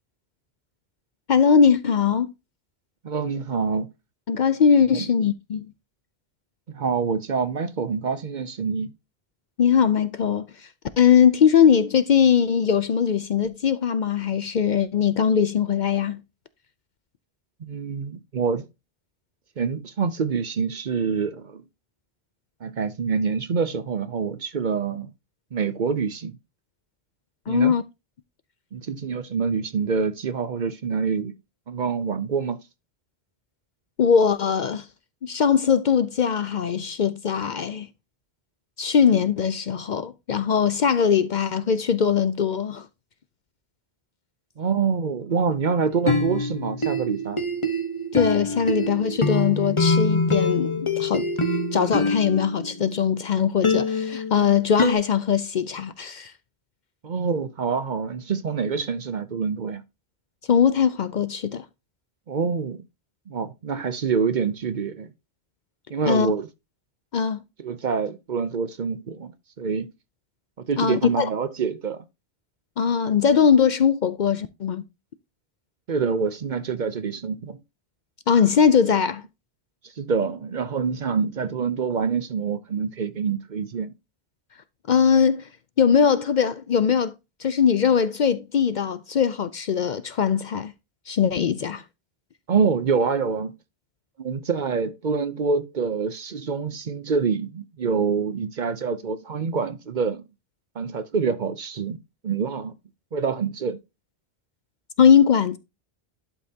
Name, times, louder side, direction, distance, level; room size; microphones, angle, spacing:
voice 1, 1.3-2.3 4.3-5.7 9.6-10.5 11.0-16.2 27.5-27.8 34.0-34.9 35.2-37.9 38.8-42.9 48.1-51.3 51.7-56.3 60.5-61.6 66.0-66.3 67.1-67.4 70.8-71.3 72.8-74.8 78.3-79.2 84.9-85.5 85.8-87.1 87.4-90.7 91.1-91.8 105.0-105.6, left 7 dB, 55° left, 0.6 m, -20 dB
voice 2, 3.0-3.9 4.9-5.0 6.7-8.9 17.6-18.7 19.6-21.6 22.6-25.1 25.5-26.4 27.5-27.7 28.7-31.3 31.7-32.6 44.6-47.4 57.0-59.8 62.3-62.8 63.3-65.1 65.9-66.5 67.6-69.9 70.6-72.1 75.9-77.6 80.0-83.9 92.5-93.6 94.2-100.2 100.8-102.0 102.2-102.7 103.1-103.8, right 5 dB, 50° right, 0.8 m, -26 dB
sound 1, 45.9-53.2 53.6-54.9, left 2 dB, 30° left, 1.2 m, -25 dB
11.5 x 5.4 x 2.8 m
omnidirectional pair, 1.1 m